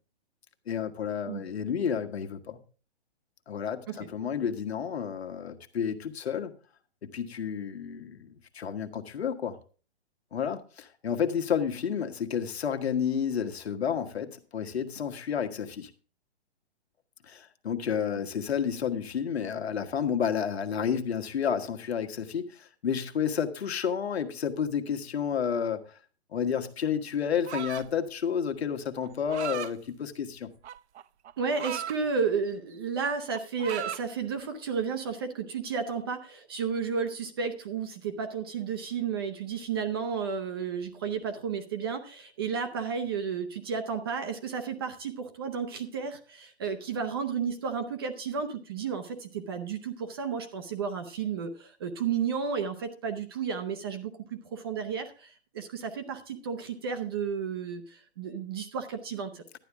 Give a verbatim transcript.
Et heu, pour la et lui, heu, bah, il veut pas. Voilà, tout OK. simplement, il lui a dit: «Non, heu, tu peux y aller toute seule et puis tu tu reviens quand tu veux, quoi». Voilà et en fait, l'histoire du film, c'est qu'elle s'organise, elle se bat, en fait, pour essayer de s'enfuir avec sa fille. Donc heu, c'est ça l'histoire du film et à la fin, bon, bah, elle a elle arrive bien sûr à s'enfuir avec sa fille, mais je trouvais ça touchant et puis ça pose des questions, heu, on va dire spirituelles. Enfin, il y a un tas de choses auxquelles on s'attend pas, heu, qui posent question. Ouais, est-ce que, heu, là, ça fait, heu, ça fait deux fois que tu reviens sur le fait que tu t'y attends pas, sur Usual Suspect où c'était pas ton type de film et tu dis finalement, heu: «J'y croyais pas trop mais c'était bien» et là pareil, heu, tu t'y attends pas. Est-ce que ça fait partie pour toi d'un critère, heu, qui va rendre une histoire un peu captivante où tu dis: «Mais en fait, c'était pas du tout pour ça. Moi, je pensais voir un film, heu heu, tout mignon et en fait pas du tout, il y a un message beaucoup plus profond derrière». Est-ce que ça fait partie de ton critère de de d'histoire captivante?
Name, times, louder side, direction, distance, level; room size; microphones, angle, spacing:
voice 1, 0.7-2.6 3.5-6.5 7.0-9.6 10.3-15.9 17.3-25.8 26.3-30.5, left 7 dB, 70° left, 1.5 m, -31 dB
sound 1, 27.4-28.0 29.0-29.7 30.6-32.0 32.5-32.7 33.0-34.1, right 11 dB, 85° right, 0.5 m, -37 dB
voice 2, 31.4-59.4, right 6 dB, 20° right, 0.7 m, -32 dB
11.5 x 9.9 x 3.6 m
hypercardioid pair, 170°, 33 cm